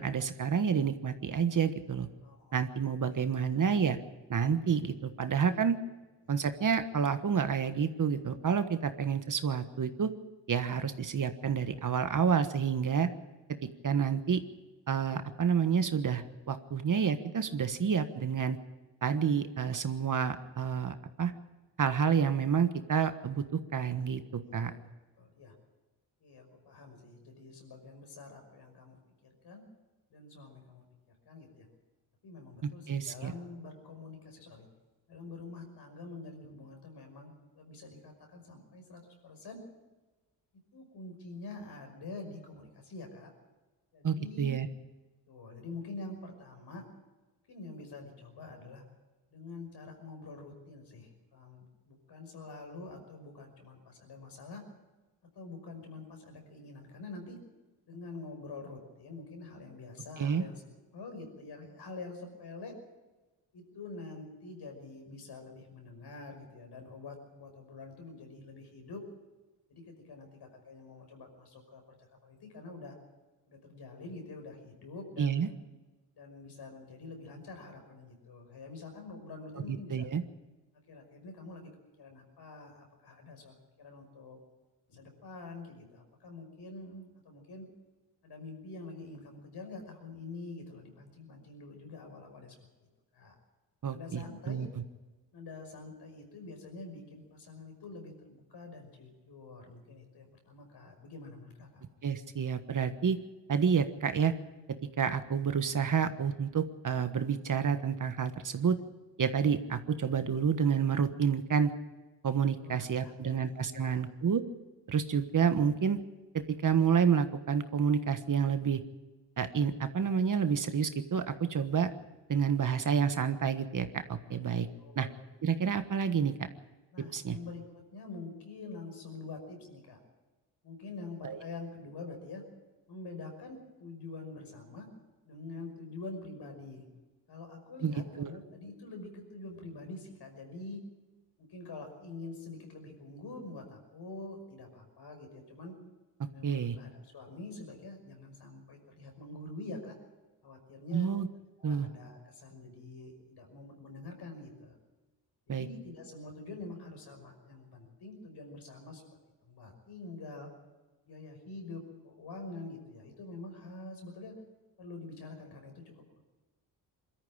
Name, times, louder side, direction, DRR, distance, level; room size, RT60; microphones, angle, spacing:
voice 1, 0.0-2.1 2.5-4.0 4.3-5.8 6.3-10.1 10.5-13.1 13.6-14.4 14.9-18.6 19.0-21.3 21.8-24.7 32.9-33.3 44.0-44.7 60.2-60.4 75.2-75.5 79.7-80.2 93.8-94.7 102.0-103.2 103.5-104.3 105.0-108.8 109.2-111.7 112.2-114.4 114.9-116.0 116.3-118.8 119.4-121.9 122.3-124.7 124.9-125.1 125.4-126.5 127.1-127.4 131.2-131.4 137.8-138.3 146.4-146.8 150.9-151.3 151.6-151.9 155.5-155.7, right 7 dB, 45° right, 9 dB, 1.4 m, -29 dB
voice 2, 2.2-2.6 2.9-3.2 5.4-5.6 6.2-6.4 24.4-24.8 25.2-25.6 26.2-29.0 29.2-29.6 30.1-30.8 31.3-31.7 32.2-34.7 35.1-39.6 40.7-43.3 43.9-44.5 45.3-46.8 47.5-48.8 49.3-54.6 55.3-57.4 57.9-60.6 60.9-62.8 63.5-69.0 69.7-73.0 73.5-75.5 76.1-80.1 80.9-81.7 82.0-84.4 84.9-87.7 88.2-93.4 93.9-94.7 95.3-101.8 112.5-114.0 124.7-125.1 126.9-130.0 130.6-132.4 132.9-134.9 135.2-136.8 137.3-140.8 141.4-145.7 146.3-150.0 150.4-151.1 151.6-154.8 155.5-159.0 159.4-160.5 161.1-164.3 164.8-166.2, left 3 dB, 65° left, 4 dB, 5.7 m, -46 dB
21.5 x 13.5 x 8.8 m, 1.2 s
cardioid pair, 80°, 42 cm